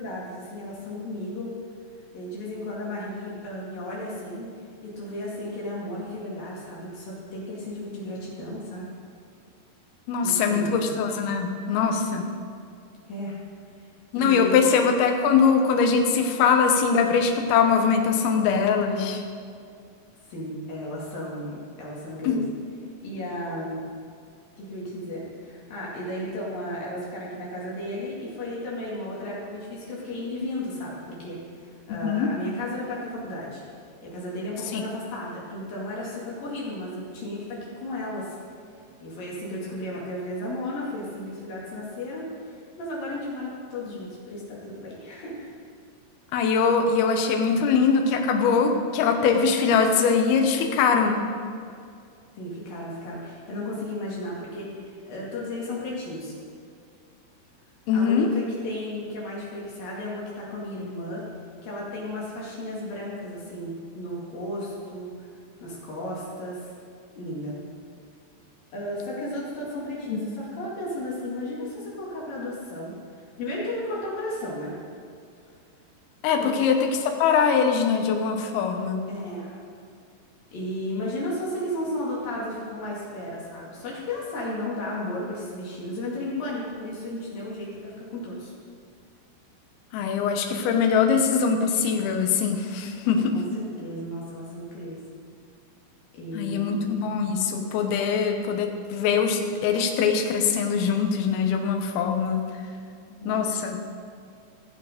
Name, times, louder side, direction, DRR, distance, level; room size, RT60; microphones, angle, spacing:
voice 1, 0.0-1.6 2.1-4.5 4.8-8.9 10.2-10.8 11.8-12.2 13.1-13.4 14.1-14.7 20.3-22.4 23.0-23.8 24.6-33.6 34.0-38.4 39.0-45.5 52.4-56.3 57.9-61.2 61.6-65.3 65.6-66.7 67.2-67.6 68.7-73.0 73.4-74.7 76.4-76.6 79.1-79.6 80.5-88.5 93.3-95.0 96.1-96.8 103.2-103.5, left 1 dB, 55° left, -5 dB, 3.6 m, -34 dB
voice 2, 10.1-12.2 14.1-19.2 22.2-22.4 31.9-32.3 34.7-34.8 46.3-51.2 57.9-58.3 70.1-70.2 76.2-79.1 89.9-93.4 96.3-102.5 103.3-103.8, left 6 dB, 70° left, 4 dB, 2.6 m, -22 dB
17.0 x 7.4 x 5.1 m, 2.3 s
omnidirectional pair, 5.4 m